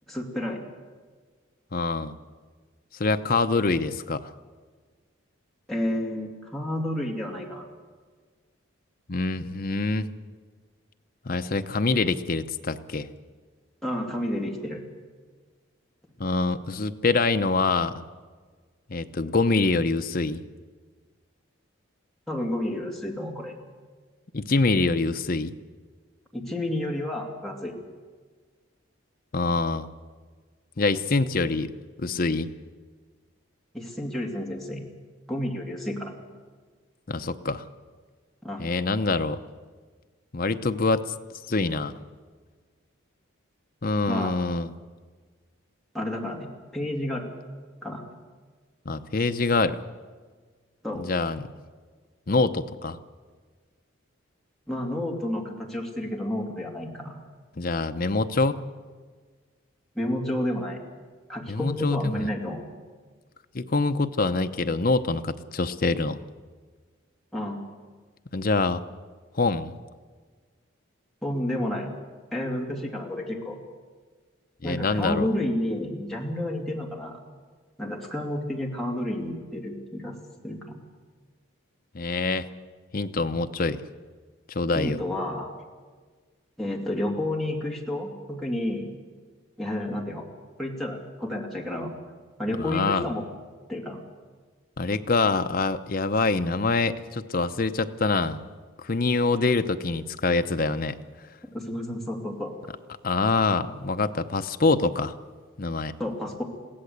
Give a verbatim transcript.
薄っぺらい。うん。それはカード類ですか？えー、カード類ではないかな。うん、うん。あれ、それ紙でできてるっつったっけ？うん、紙でできてる。うん、薄っぺらいのは、えっと、ごミリより薄い？ 多分ごミリより薄いと思う、これ。いち ミリより薄い？いちミリよりは分厚い。うん。じゃあいっセンチより薄い？いっセンチより全然薄い。ごミリより薄いから。あ、そっか。うん。えー、なんだろう。割と分厚いな。うーまん。あ、あれだからね。ページがあるかな。あ、ページがある。そじゃあ、ノートとか？う。まあ、ノートの形をしてるけど、ノートではないかな。じゃあ、メモ帳？メモ帳でもない。書きメモ込むことはあんま帳でもない。りないと思書き込むことはないけど、ノートの形をしているの。う。うん。じゃあ、本？本でもない。えー、難しいかな、これ結構。なえー、んかなんだろカード類にジャンルが似てるのかな。なんか使う目的はカード類に似てる気がするから。う。えー、ヒントもうちょい、ちょうだいよ。ヒントは、えっと、旅行に行く人、特に、いや、なんていうの、これ言っちゃ答えになっちゃうから、まあ、旅行に行く人は持あってるかな。あ、あれか。あ、やばい。名前、ちょっと忘れちゃったな。国を出るときに使うやつだよね。そうそうそうそうそああー、わかった。パスポートか。名前。う。そう、パスポート。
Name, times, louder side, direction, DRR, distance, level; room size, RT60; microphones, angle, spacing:
voice 1, 0.1-0.6 5.7-7.7 13.8-14.8 22.3-23.6 26.3-27.7 33.7-34.8 35.3-36.2 38.4-38.6 44.0-44.4 45.9-47.3 47.8-48.0 50.8-51.1 54.7-57.2 59.9-60.8 61.3-62.6 67.3-67.6 71.2-71.9 72.3-73.6 74.6-77.2 77.8-80.1 80.4-80.8 84.7-85.5 86.6-88.9 89.6-90.2 90.6-91.9 92.4-93.2 93.7-94.0 101.5-102.5 106.0-106.4, left 1 dB, ahead, -2 dB, 2.7 m, -30 dB
voice 2, 1.7-2.1 3.0-4.3 9.1-10.1 11.3-13.1 16.2-18.0 18.9-20.4 24.3-25.5 29.3-29.9 30.8-31.7 32.0-32.5 37.1-37.6 38.6-39.4 40.3-41.0 41.5-42.0 43.8-44.7 48.9-49.8 50.9-51.5 52.3-53.0 57.6-58.6 61.5-62.3 63.5-66.2 68.3-68.8 69.4-69.7 74.6-75.3 81.9-82.5 82.9-83.8 84.5-85.0 92.6-93.1 94.8-98.4 98.8-101.0 103.0-105.1 105.6-105.9, left 3 dB, 45° left, 9 dB, 0.8 m, -25 dB
22.0 x 16.0 x 8.1 m, 1.5 s
head